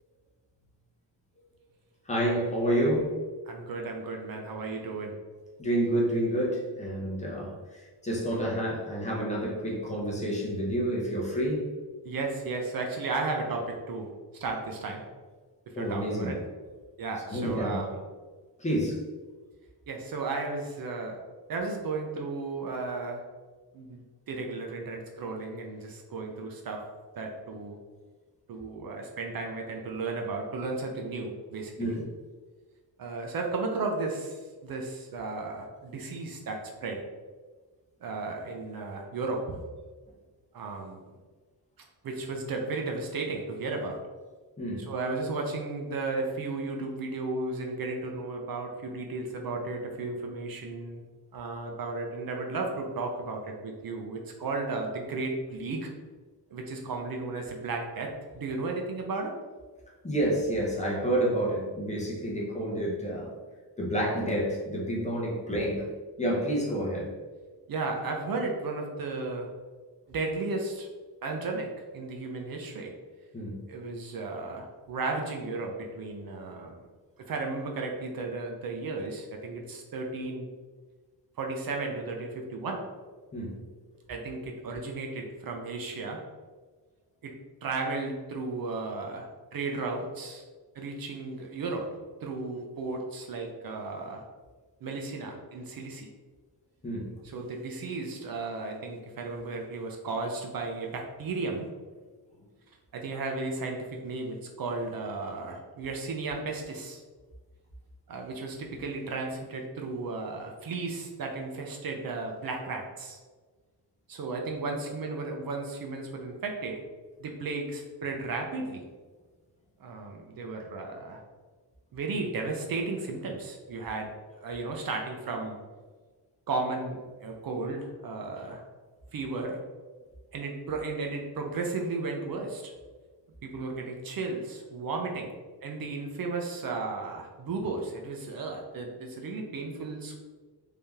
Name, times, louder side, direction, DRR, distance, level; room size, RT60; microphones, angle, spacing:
voice 1, 2.1-3.2 5.6-7.5 8.0-11.6 15.8-16.3 17.3-17.8 18.6-19.0 31.8-32.0 44.6-44.9 60.0-63.3 63.8-65.9 66.2-67.1 73.3-73.6 83.3-83.6 96.8-97.1, right 1 dB, 15° left, -4 dB, 0.7 m, -29 dB
voice 2, 3.5-5.1 12.0-15.0 15.8-16.4 17.0-18.0 19.9-21.2 21.5-23.2 23.7-26.8 27.2-27.8 28.5-32.0 33.0-37.0 38.0-39.6 40.5-41.0 42.0-44.0 44.8-51.0 51.3-55.9 56.5-59.3 67.7-69.5 70.1-70.9 71.2-72.9 73.7-76.8 77.2-80.5 81.4-82.8 84.1-86.2 87.2-87.3 87.6-89.3 89.5-90.4 90.7-91.9 92.2-94.2 94.8-96.1 97.2-101.7 102.9-107.0 108.1-113.2 114.1-116.8 117.2-118.8 119.8-121.2 121.9-125.6 126.5-128.6 129.1-129.6 130.3-132.7 133.4-135.3 135.6-140.2, right 3 dB, 55° right, 1 dB, 0.6 m, -34 dB
3.4 x 2.7 x 3.4 m, 1.4 s
wide cardioid pair, 155°, 42 cm